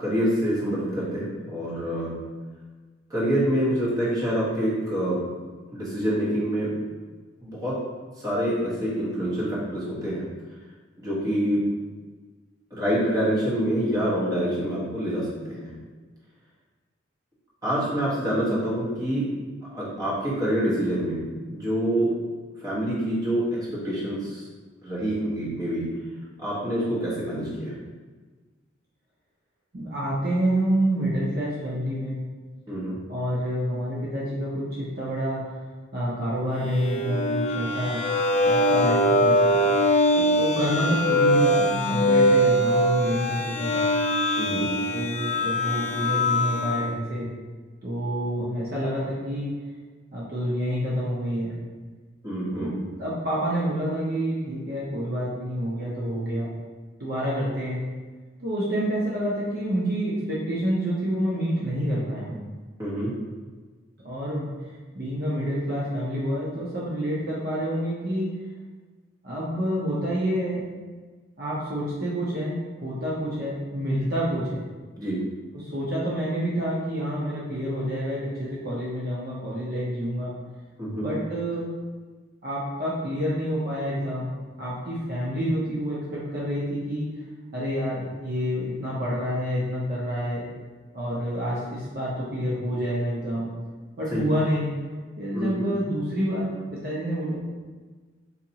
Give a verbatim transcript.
Career से संबंधित करते हैं और करियर में मुझे लगता है कि शायद आपके एक डिसीजन मेकिंग में बहुत सारे ऐसे इन्फ्लुएंशियल फैक्टर्स होते हैं जो कि राइट डायरेक्शन में या रॉन्ग डायरेक्शन में आपको ले जा सकते हैं। आज मैं आपसे जानना चाहता हूँ कि अ, आपके करियर डिसीजन में जो फैमिली की जो एक्सपेक्टेशंस रही होंगी मे बी आपने उसको कैसे मैनेज किया है? आते हैं हम मिडिल क्लास फैमिली में हुँ, हुँ। और हमारे पिताजी का कुछ इतना बड़ा अ, कारोबार नहीं है कि हम कुछ ऐसा अ, लाइफ में कर सकें। तो करना था तो भी हम हम गए थे एग्ज़ाम हम देने का सोचा था। हुँ, हुँ। तो जब वो क्लियर नहीं हो पाया ढंग से, तो ऐसा लगा था कि अब तो दुनिया ही ख़त्म हो गई है। हुँ, हुँ। तो तब पापा ने बोला था कि ठीक है, कोई बात नहीं, हो गया तो हो गया, दोबारा करते हैं। तो उस टाइम पे ऐसा लगा था कि उनकी एक्सपेक्टेशंस जो थी वो मैं मीट नहीं कर पाया हूँ। हुँ, हुँ। और being a middle class family boy तो सब रिलेट कर पा रहे होंगे कि अब होता ये है, आप सोचते कुछ है, होता कुछ है, मिलता कुछ है। जी। तो सोचा तो मैंने भी था कि हाँ, मेरा क्लियर हो जाएगा, एक अच्छे से कॉलेज में जाऊँगा, कॉलेज लाइफ जीऊँगा। हुँ, हुँ। बट आपका क्लियर नहीं हो पाया एग्ज़ाम। आपकी फैमिली जो थी वो एक्सपेक्ट कर रही थी कि अरे यार, ये इतना पढ़ रहा है, इतना कर रहा है और आज इस बार तो क्लियर हो जाएगा एग्ज़ाम, बट सही हुआ बात। नहीं। फिर हुँ, जब हुँ। दूसरी बार पिताजी ने बोला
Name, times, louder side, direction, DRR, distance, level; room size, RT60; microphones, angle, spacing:
voice 1, 0.0-2.1 3.1-5.2 5.7-6.7 7.4-7.7 8.2-10.2 11.0-11.6 12.7-15.7 17.6-19.3 19.6-22.1 22.6-24.5 24.8-25.8 26.4-27.7 32.7-33.0 40.1-40.3 44.4-44.7 52.2-52.9 62.8-63.1 75.0-75.2 80.8-81.1 94.1-94.2 95.3-95.6, equal, 20° right, -9 dB, 1.2 m, -26 dB
voice 2, 29.7-32.2 33.1-35.5 35.9-38.0 38.4-39.7 40.4-43.9 44.9-47.3 47.8-49.5 50.1-51.5 52.5-56.5 57.0-57.8 58.4-62.4 64.0-64.5 64.9-68.3 69.2-70.6 71.4-74.6 75.6-80.3 81.0-81.7 82.4-84.3 84.6-87.1 87.5-90.4 90.9-93.5 94.0-94.7 95.2-97.4, equal, 55° right, -7 dB, 0.7 m, -28 dB
sound 1, 36.7-46.9, left 1 dB, 35° left, 0.4 m, -22 dB
4.1 x 2.9 x 2.8 m, 1.4 s
head